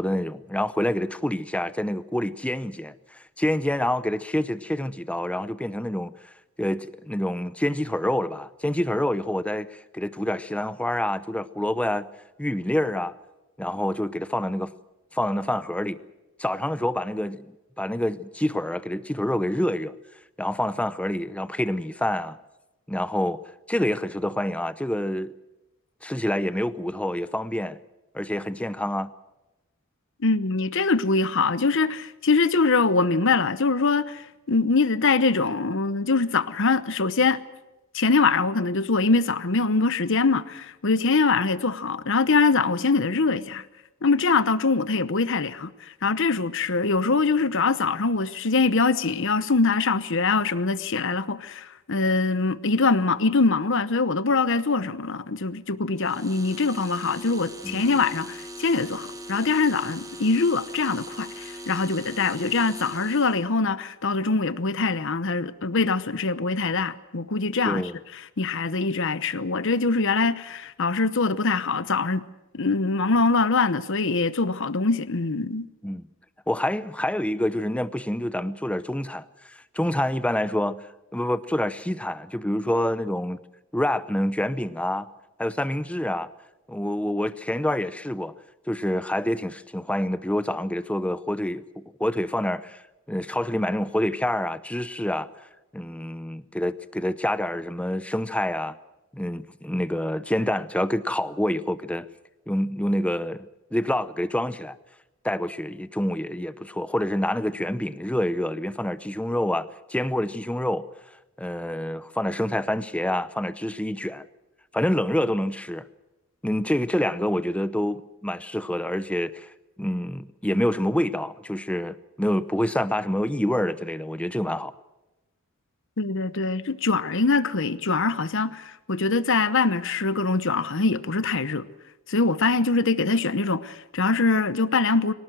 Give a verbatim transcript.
的那种，然后回来给它处理一下，在那个锅里煎一煎，煎一煎，然后给它切切切成几刀，然后就变成那种呃那种煎鸡腿肉了吧？煎鸡腿肉以后，我再给它煮点西兰花啊，煮点胡萝卜呀、啊、玉米粒儿啊，然后就给它放到那个放到那饭盒里。早上的时候把那个把那个鸡腿啊，给它鸡腿肉给热一热，然后放到饭盒里，然后配着米饭啊，然后这个也很受到欢迎啊，这个吃起来也没有骨头，也方便，而且很健康啊。嗯，你这个主意好，就是其实就是我明白了，就是说你你得带这种，就是早上首先前天晚上我可能就做，因为早上没有那么多时间嘛，我就前天晚上给做好，然后第二天早上我先给它热一下，那么这样到中午它也不会太凉，然后这时候吃。有时候就是主要早上我时间也比较紧，要送他上学啊什么的，起来了后。嗯，一段忙一顿忙乱，所以我都不知道该做什么了，就就会比较你你这个方法好，就是我前一天晚上先给它做好，然后第二天早上一热，这样的快，然后就给它带过去，这样早上热了以后呢，到了中午也不会太凉，它味道损失也不会太大。我估计这样是你孩子一直爱吃。我这就是原来老是做的不太好，早上嗯忙忙乱乱的，所以也做不好东西。嗯嗯，我还还有一个就是那不行，就咱们做点中餐，中餐一般来说。不不，做点西餐，就比如说那种 wrap 那种卷饼啊，还有三明治啊。我我我前一段也试过，就是孩子也挺挺欢迎的。比如我早上给他做个火腿，火腿放点，呃，超市里买那种火腿片啊、芝士啊，嗯，给他给他加点什么生菜啊，嗯，那个煎蛋，只要给烤过以后，给他用用那个 Ziploc 给他装起来。带过去，中午也也不错，或者是拿那个卷饼热一热，里面放点鸡胸肉啊，煎过的鸡胸肉，呃，放点生菜、番茄啊，放点芝士一卷，反正冷热都能吃。嗯，这个这两个我觉得都蛮适合的，而且嗯也没有什么味道，就是没有不会散发什么异味的之类的，我觉得这个蛮好。对对对，这卷儿应该可以，卷儿好像我觉得在外面吃各种卷儿好像也不是太热。所以我发现就是得给他选这种，只要是就半凉不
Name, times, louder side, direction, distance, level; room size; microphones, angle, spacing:
voice 1, 0.0-6.3 6.6-12.1 12.4-13.2 13.6-14.7 15.1-16.0 16.4-17.5 17.8-19.9 20.4-22.4 22.9-25.3 26.0-27.8 28.1-29.1 57.6-57.9 67.6-68.0 75.8-76.1 76.5-80.8 81.1-83.4 83.7-85.1 85.4-86.3 86.7-88.3 88.7-92.8 93.1-95.3 95.7-98.8 99.1-102.1 102.5-104.8 105.2-110.8 111.4-114.2 114.7-115.9 116.4-119.5 119.8-124.7, left 1 dB, 5° left, 0.7 m, -27 dB
voice 2, 30.2-37.4 37.9-43.6 44.0-45.7 46.0-67.9 68.4-72.3 72.5-75.7 126.0-131.7 132.1-135.1, left 4 dB, 60° left, 1.0 m, -23 dB
sound 1, 56.0-63.4, equal, 20° right, 3.8 m, -40 dB
24.0 x 18.0 x 7.8 m
head